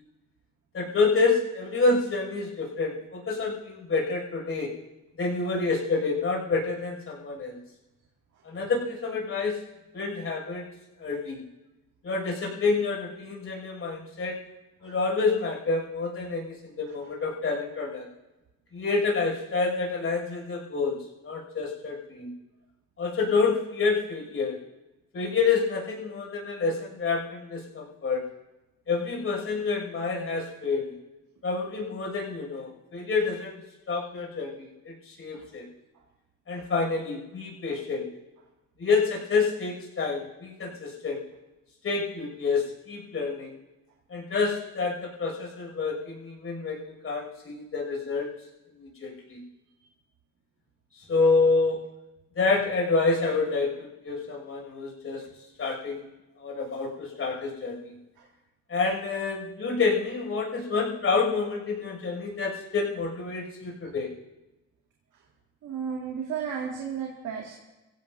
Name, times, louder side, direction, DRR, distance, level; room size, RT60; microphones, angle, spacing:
voice 1, 0.7-4.7 5.2-7.6 8.4-9.6 9.9-10.7 11.0-11.4 12.0-14.4 14.8-18.1 18.7-22.3 23.0-24.6 25.1-28.2 28.9-30.9 31.4-33.6 33.9-35.7 36.5-38.1 38.8-41.2 41.8-43.6 44.1-48.3 48.8-49.4 50.9-51.8 52.3-55.2 55.6-56.1 56.4-58.0 58.7-64.1, left 4 dB, 45° left, -1 dB, 6.4 m, -28 dB
voice 2, 65.6-67.6, right 7 dB, 75° right, -2 dB, 2.3 m, -34 dB
26.0 x 16.0 x 2.7 m, 1.0 s
cardioid pair, 90°, 30 cm